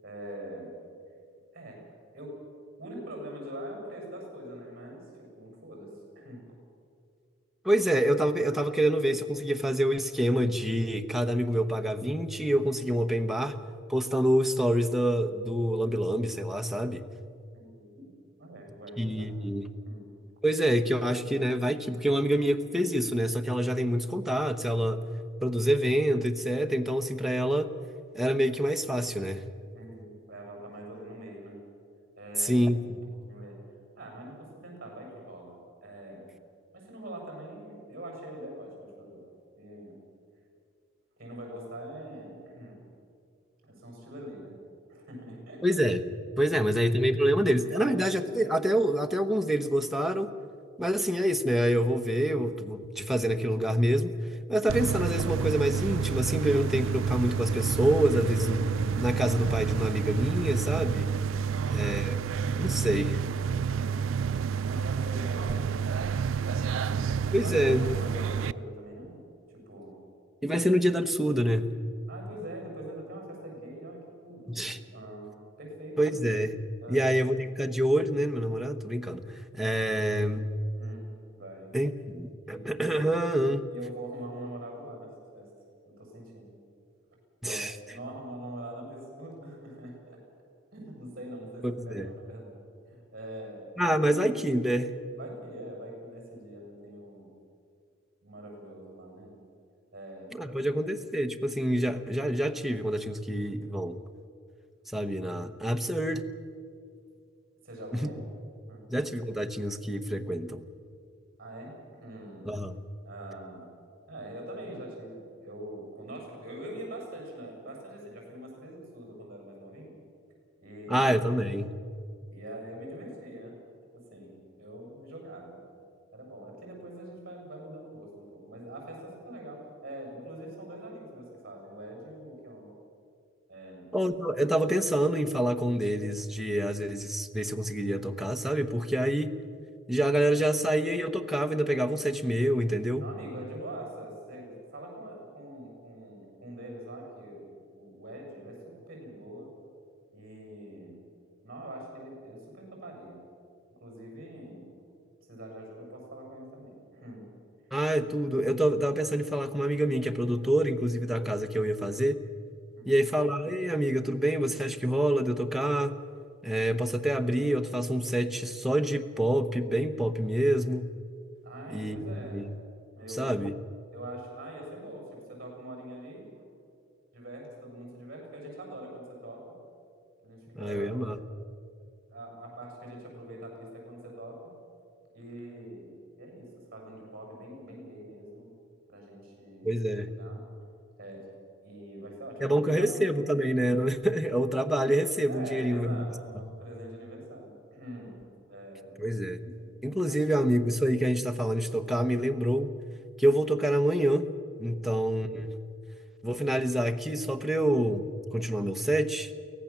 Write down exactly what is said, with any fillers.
É, é eu, o único problema de lá é o preço das coisas, né? Mas, tipo, foda-se. Pois é, eu tava, eu tava querendo ver se eu conseguia fazer o esquema de cada amigo meu pagar vinte e eu conseguir um open bar postando stories do, do Lambi Lambi, sei lá, sabe? Uhum. É, vai rolar. E, pois é, que eu acho que, né, vai que, porque uma amiga minha fez isso, né? Só que ela já tem muitos contatos, ela produz evento, etcétera. Então, assim, pra ela era meio que mais fácil, né? Uhum. Ela tá mais ali no meio, né? É, Sim. é. Ah, mas não custa tentar, vai que rola. É, mas se não rolar também, eu achei a ideia ótima de fazer. Porque quem não vai gostar é... são os fila liga. Pois é. Pois é, mas aí também é problema deles. Na verdade, até, até, o- até alguns deles gostaram, mas assim, é isso, né? Aí eu vou ver, eu vou te fazer naquele lugar mesmo. Mas tá pensando, às vezes, uma coisa mais íntima, assim, pra eu não ter que preocupar muito com as pessoas, às vezes na casa do pai de uma amiga minha, sabe? É, não sei. Pois Mas é. não vai ter alguma coisa também, não? Tipo... E vai ser no dia do absurdo, né? Ah, pois é, depois ainda tem uma festa gay, olha que tudo. Ah, perfeito. Pois é. E aí eu vou ter que ficar de olho, né, no meu namorado? Tô brincando. É... Hum, vai. enfim. Eu vou arrumar um namorado lá nessas festas. Eu tô sentindo. É, não arrumar um namorado é um absurdo. Não sei não, não sei se eu Pois quero, é. na verdade. É, Ah, mas vai que, né? vai que é, vai que nesse dia tem o, o maravilhoso lá, né? É, Ah, pode acontecer. Tipo assim, já, já, já tive contatinhos que vão, sabe, na Absurd. você já foi? Hum. Já tive contatinhos que frequentam. Ah, é? Hum. Aham. Ah, é, eu também já tive. Eu, nossa, eu, eu ia bastante, né? Bastante assim, já fui umas três absurdas quando eu era mais novinho. Ah, eu E, também. e aí eu me divertia. Tipo assim, eu me jogava. Era bom. É porque depois a gente vai, vai mudando o gosto um pouco. Mas a festa é super legal. É, inclusive, são dois amigos meus que fazem, o Ed e o Kyungo. É, Ó, eu tava pensando em falar com um deles, de às vezes ver se eu conseguiria tocar, sabe? Porque aí já a galera já saía e eu tocava, ainda pegava um set meu, não, entendeu? amigo, é de boaça. Você fala com, a- com, com, com um deles lá, que o, o Ed, ele é super de boa. E não, eu acho que ele, ele super toparia. Inclusive, se precisar de ajuda, eu posso falar com ele também. Ah, é tudo. Eu tô- tava pensando em falar com uma amiga minha que é produtora, inclusive da casa que eu ia fazer. E aí falar, ei, amiga, tudo bem? Você acha que rola de eu tocar? É, posso até abrir, eu faço um set só de pop, bem pop mesmo. Ai, E, pois é. e- Eu, sabe? eu acho. Ah, ia ser bom. Tipo, você toca uma horinha ali, diverte, todo mundo se diverte, porque a gente adora quando você toca. A gente Ah, eu ia fica. amar. A, a parte que a gente aproveita a pista é quando você toca. E, e é isso. Você faz um de pop bem, bem gay mesmo, pra gente Pois é. jogar. É, e vai ser É ótimo. bom que eu recebo também, né? É o trabalho e recebo um É, dinheirinho no meu exato. aniversário. Presente de aniversário. É, Pois é. Inclusive, amigo, isso aí que a gente tá falando de tocar me lembrou que eu vou tocar amanhã. Então, vou finalizar aqui só pra eu continuar meu set.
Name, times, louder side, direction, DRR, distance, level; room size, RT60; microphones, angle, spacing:
voice 1, 0.0-0.7 1.5-1.9 2.1-2.4 2.8-6.5 17.5-18.0 18.4-19.3 19.8-20.1 29.7-31.6 32.2-32.7 33.2-33.6 34.0-35.6 35.8-36.3 36.7-39.3 39.6-40.0 41.2-42.8 43.6-44.6 44.9-45.7 46.4-46.7 47.1-48.0 63.7-66.2 66.7-67.0 67.4-69.2 69.5-70.0 72.1-75.3 75.6-76.2 76.8-77.2 80.8-81.1 81.3-81.7 82.4-82.8 83.4-85.5 85.8-86.5 87.4-90.2 90.7-92.6 92.9-94.1 95.2-97.3 98.2-99.4 99.9-100.6 107.6-108.2 108.7-108.8 111.4-112.5 113.0-113.7 114.1-120.0 120.6-121.2 122.3-123.5 123.9-125.6 126.1-132.7 133.5-133.9 143.0-149.5 150.1-151.0 151.4-153.2 153.8-154.6 155.3-157.2 162.7-163.0 171.4-172.4 173.0-173.4 173.9-176.4 177.1-179.4 180.2-181.0 182.1-184.4 185.1-188.5 188.9-190.4 191.0-191.3 191.6-192.9 195.3-199.0 199.4-199.7 200.1-200.2 204.7-205.0, right 1 dB, 50° right, 1 dB, 7.2 m, -43 dB
voice 2, 7.6-13.6 13.9-17.0 19.0-19.7 20.4-25.1 25.4-27.7 28.1-29.5 32.4-33.0 45.6-50.3 50.8-58.7 59.0-61.1 61.7-62.2 62.6-63.2 67.3-67.9 70.4-71.7 74.5-74.8 76.0-76.5 76.9-79.3 79.5-80.5 81.7-83.6 87.4-87.7 91.6-92.1 93.8-94.9 100.3-104.0 104.9-106.2 107.9-108.1 108.9-110.7 112.5-112.8 120.9-121.8 133.9-139.3 139.9-143.0 157.7-162.2 162.9-166.0 166.4-170.9 171.7-172.5 173.2-173.5 180.6-181.2 189.6-190.1 192.4-196.1 199.0-199.4 199.8-202.7 203.2-204.3 204.6-205.5 206.2-209.3, right 1 dB, ahead, 3 dB, 1.0 m, -27 dB
sound 1, 54.7-68.5, right 6 dB, 80° right, 0.4 m, -29 dB
24.0 x 16.5 x 7.3 m, 2.3 s
head